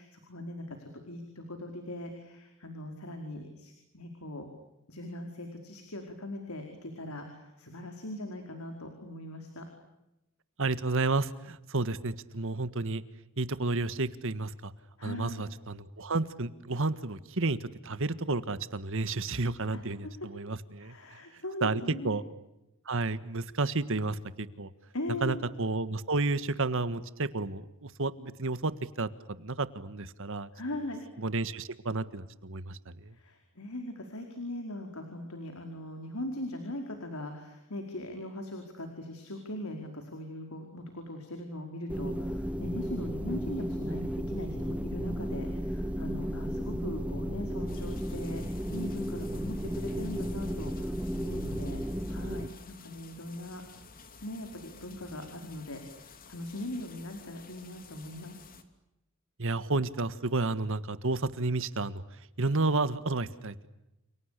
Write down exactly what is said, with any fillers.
そこはね、なんかちょっといいとこ取りで、あのさらに、ね、こう柔軟性と知識を高めていけたら素晴らしいんじゃないかなと思いました。ありがとうございます。そうですね、ちょっともう本当にいいとこ取りをしていくと言いますか、あの、まずははい。ちょっとあの、ご飯つくご飯粒をきれいに取って食べるところからちょっとあの、練習してみようかなっていうふうにはちょっと思いますね。ちょっとあれそうです結構ね。はい、難しいと言いますか、結構、えなかなかえ、こう、ま、そういう習慣がもうちっちゃい頃も教わ別に教わってきたとかなかったものですから、ちょっとそこもはい。練習していこうかなっていうのはちょっと思いましたね。ね、なんか最近ね、なんか本当にあの、日本人じゃない方がね、綺麗にお箸を使って一生懸命なんかそういうごもとことをしてるのを見ると、ね、むしろ日本人たちじゃないとできない人もいる中で、あの、あ、すごくこうね、尊重しているからこのレベルなんだなと思うので、はい、なんかね、いろんなね、やっぱり文化があるので、楽しめるようになったらいいなと思います。いや、本日はすごいあの、なんか洞察に満ちたあの、いろんなアドアドバイスいただいて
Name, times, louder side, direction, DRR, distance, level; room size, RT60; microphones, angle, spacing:
voice 1, 0.0-4.5 4.9-9.7 15.0-15.4 19.7-20.1 20.8-22.2 24.9-25.4 30.5-31.0 33.1-51.8 52.1-53.6 54.2-58.4, left 1 dB, 90° left, 4 dB, 5.0 m, -40 dB
voice 2, 10.6-13.0 13.4-14.7 15.0-17.6 17.8-20.9 21.6-22.2 22.8-24.7 25.2-28.7 29.0-30.5 31.2-32.8 33.0-33.1 59.4-62.0 62.4-63.5, right 3 dB, 65° right, 13 dB, 1.6 m, -31 dB
Ilmakierto loop, 41.9-52.5, equal, 5° right, 1.1 m, -34 dB
sound 1, 47.7-58.6, left 5 dB, 45° left, 2.9 m, -53 dB
30.0 x 28.5 x 6.8 m, 0.91 s
head